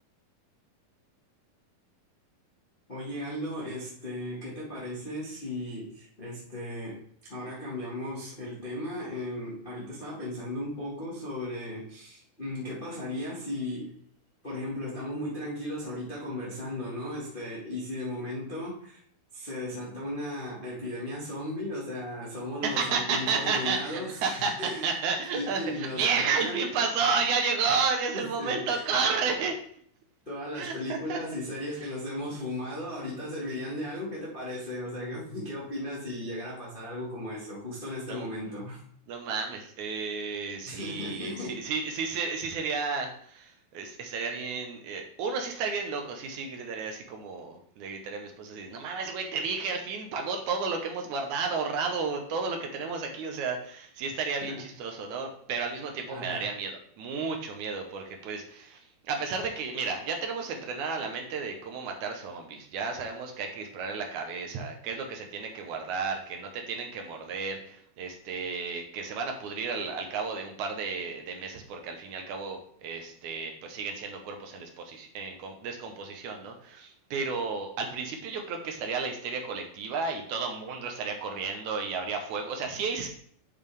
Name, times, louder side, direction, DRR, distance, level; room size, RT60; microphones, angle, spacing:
voice 1, 2.9-7.0 7.3-14.0 14.4-19.0 19.3-25.0 25.3-26.6 28.1-28.8 30.2-38.8 40.6-41.7 54.4-54.6 56.1-56.5, left 1 dB, 55° left, -6 dB, 0.5 m, -36 dB
voice 2, 22.6-29.6 30.5-31.2 38.1-38.3 39.1-58.8 59.0-83.1, right 5 dB, 70° right, 3 dB, 2.0 m, -32 dB
8.8 x 5.5 x 3.4 m, 0.62 s
omnidirectional pair, 4.3 m